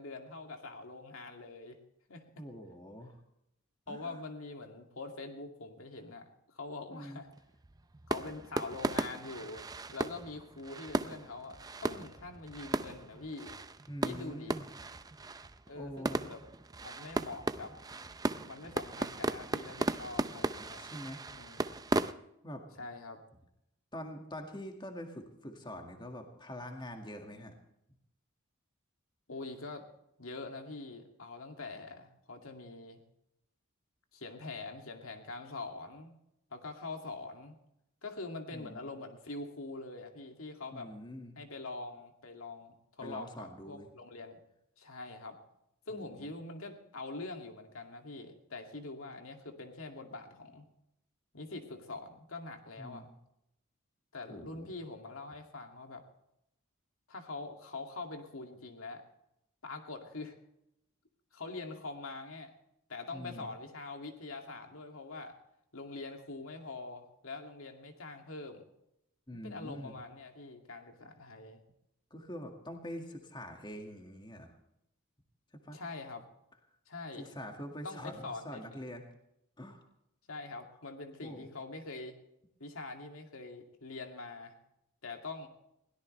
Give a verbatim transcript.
เดือนเท่ากับสาวโรงงานเลยโอ้โหเพราะว่ามันมีเหมือนโพสเฟซบุ๊กผมไปเห็นอ่ะเขาบอกว่าเขาเป็นสาวโรงงานอยู่แล้วก็มีครูที่เป็นเพื่อนเขาอ่ะเขาถึงขั้นมายืมเงินนะพี่คิดดูดิเออแบบไม่เหมาะกับมันไม่สมกับการที่เราใช่ไหมแบบใช่ครับตอนตอนที่ต้นไปฝึกฝึกสอนเนี่ยก็แบบพลังงานเยอะไหมฮะโอ้ยก็เยอะนะพี่เอาตั้งแต่เขาจะมีเขียนแผนเขียนแผนการสอนแล้วก็เข้าสอนก็คือมันเป็นเหมือนอารมณ์เหมือนฟิลครูเลยอะพี่ที่เขาแบบให้ไปลองไปลองทดลองสอนดูโรงเรียนใช่ครับซึ่งผมคิดว่ามันก็เอาเรื่องอยู่เหมือนกันนะพี่แต่คิดดูว่าอันนี้คือเป็นแค่บทบาทของนิสิตฝึกสอนก็หนักแล้วอะแต่รุ่นพี่ผมมาเล่าให้ฟังว่าแบบถ้าเขาเขาเข้าเป็นครูจริงๆแล้วปรากฏคือเขาเรียนคอมมาเนี่ยแต่ต้องไปสอนวิชาวิทยาศาสตร์ด้วยเพราะว่าโรงเรียนครูไม่พอแล้วโรงเรียนไม่จ้างเพิ่มเป็นอารมณ์ประมาณเนี้ยพี่การศึกษาไทยก็คือแบบต้องไปศึกษาเองอย่างนี้อ่ะใช่ปะใช่ครับใช่ศึกษาเพื่อไปสอนสอนนักเรียนใช่ครับมันเป็นสิ่งที่เขาไม่เคยวิชานี้ไม่เคยเรียนมาแต่ต้อง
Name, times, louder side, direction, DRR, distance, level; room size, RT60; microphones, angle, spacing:
voice 1, 0.0-1.8 2.1-2.4 3.9-7.3 8.1-9.6 9.9-13.6 14.0-14.5 15.7-16.4 16.8-17.7 18.5-20.9 21.3-21.7 22.8-23.2 29.3-29.9 30.2-33.0 34.1-36.1 36.5-37.5 38.0-40.9 41.4-44.4 44.8-45.4 45.9-50.6 51.3-53.1 54.1-56.0 57.1-59.0 59.6-60.4 61.3-62.5 62.9-65.3 65.7-68.6 69.4-71.6 75.7-76.2 76.9-77.4 77.8-78.6 80.3-82.2 82.6-84.6 85.0-85.5, left 3 dB, 75° left, 4 dB, 2.5 m, -44 dB
voice 2, 2.4-3.2 3.9-4.2 6.9-7.2 13.9-14.7 15.7-16.2 20.8-21.3 22.4-22.6 23.9-27.5 38.5-38.9 40.7-41.4 43.0-43.9 45.9-46.3 52.8-53.1 54.3-54.7 63.1-63.5 69.3-70.0 72.1-74.5 75.6-75.8 77.2-79.0 79.6-79.8 81.2-81.5, equal, 20° left, 3 dB, 2.0 m, -45 dB
sound 1, 7.3-22.1, right 2 dB, 20° right, 0.5 m, -37 dB
22.0 x 17.0 x 3.3 m, 0.82 s
head